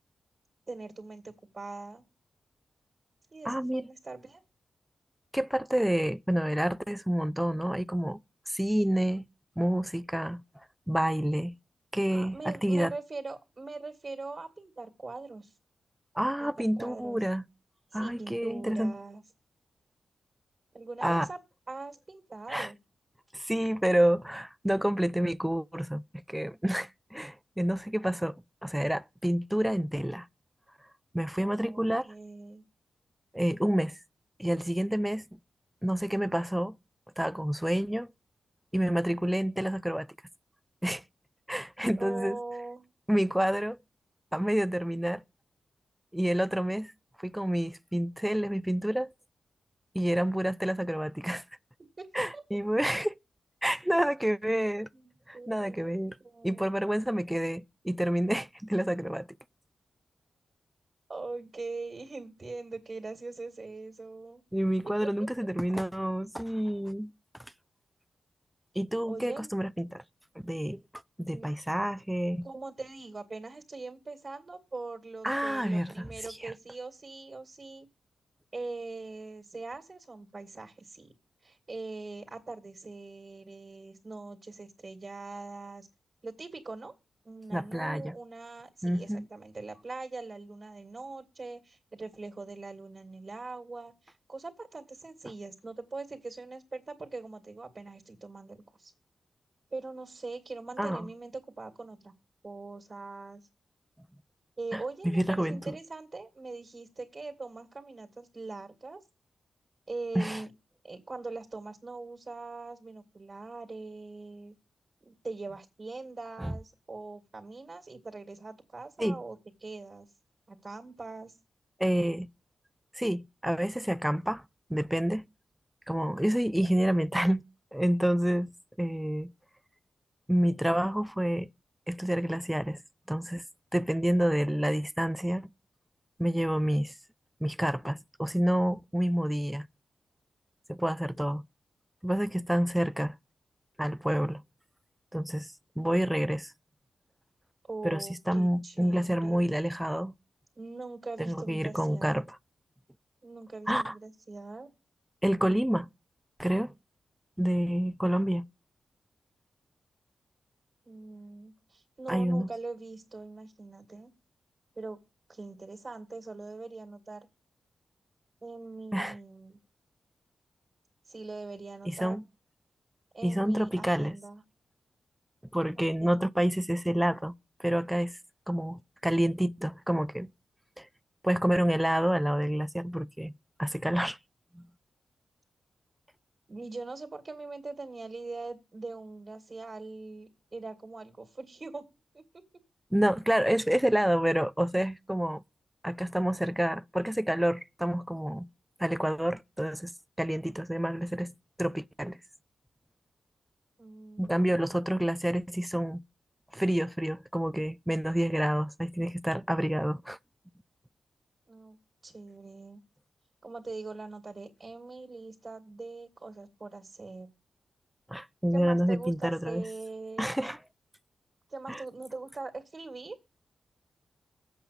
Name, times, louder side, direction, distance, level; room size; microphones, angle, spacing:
voice 1, 0.7-2.0 3.3-4.4 12.1-15.5 16.4-17.2 17.9-19.2 20.7-21.4 21.7-22.8 31.4-32.6 42.0-42.8 52.0-52.4 54.9-55.9 56.2-56.8 61.1-64.4 64.8-65.1 65.4-65.5 69.1-69.5 71.3-71.5 72.4-77.9 78.5-81.1 81.4-85.9 86.2-86.9 87.2-98.9 99.7-102.1 102.4-103.4 104.6-109.0 109.9-110.5 110.8-114.5 115.0-120.1 120.5-121.4 147.6-149.4 150.5-152.2 153.2-154.7 160.8-164.1 164.7-165.0 165.3-167.3 168.4-169.6 171.1-172.2 173.1-174.4 175.7-176.1 186.5-191.8 192.1-192.4 203.8-204.6 211.5-211.8 212.0-212.8 213.4-217.3 218.5-220.3 221.5-223.2, right 3 dB, 45° right, 2.4 m, -42 dB
voice 2, 3.4-3.9 5.3-8.2 8.5-9.2 9.6-10.4 10.9-11.5 11.9-12.9 16.2-17.4 17.9-18.9 21.0-21.3 22.5-22.7 23.3-26.0 26.3-28.3 28.6-30.3 31.1-32.1 33.3-34.0 34.4-35.3 35.8-36.8 37.2-38.1 38.7-40.1 40.8-41.0 41.5-42.4 43.1-43.8 44.3-45.2 46.1-46.9 47.2-49.1 49.9-51.4 52.1-53.2 53.6-54.9 55.3-56.2 56.4-59.3 64.5-67.1 68.8-70.0 70.4-70.8 71.2-72.5 75.2-76.1 76.4-76.5 87.5-88.1 88.8-89.3 100.8-101.1 104.7-105.8 110.1-110.4 116.4-116.5 119.0-119.2 121.8-122.3 122.9-124.4 124.7-125.2 125.9-127.4 127.7-128.5 128.8-129.3 130.3-131.5 131.9-132.8 133.1-133.4 133.7-135.5 136.2-136.9 137.4-139.6 140.7-141.4 142.0-143.2 143.8-144.4 145.1-146.5 147.8-150.1 151.2-152.4 153.7-153.9 155.2-155.9 156.4-156.7 157.4-158.4 162.1-162.5 168.9-169.1 171.9-172.2 173.2-174.2 175.5-177.3 177.6-178.2 178.5-180.3 180.8-180.9 181.2-183.3 183.6-184.2 184.5-184.6 192.9-195.4 195.8-198.5 198.8-199.9 200.2-201.3 201.6-202.2 204.2-206.0 206.5-210.2 218.1-219.6 220.2-220.6 221.7-221.8, equal, 5° right, 0.5 m, -28 dB
8.1 x 5.7 x 6.8 m
supercardioid pair, 45°, 0 cm